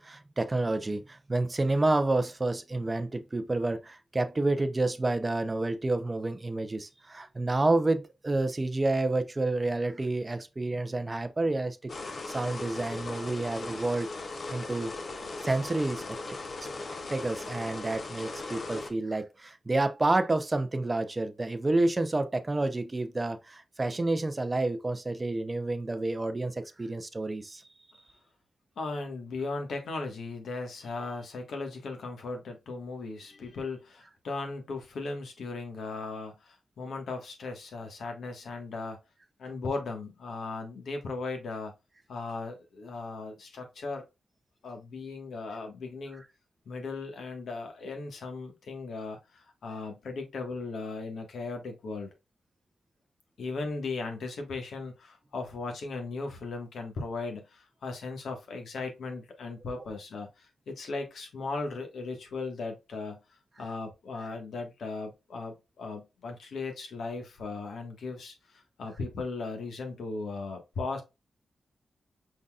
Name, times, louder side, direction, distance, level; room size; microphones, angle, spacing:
voice 1, 0.0-14.1 14.5-14.9 15.4-16.1 17.1-27.6, right 2 dB, 20° right, 0.5 m, -29 dB
sound 1, 11.9-18.9, left 3 dB, 40° left, 0.8 m, -38 dB
voice 2, 28.8-39.0 39.4-41.7 42.1-44.0 44.6-46.2 46.6-52.1 53.4-63.2 63.6-71.0, left 3 dB, 85° left, 1.4 m, -37 dB
5.3 x 3.9 x 2.4 m
wide cardioid pair, 145°, 0 cm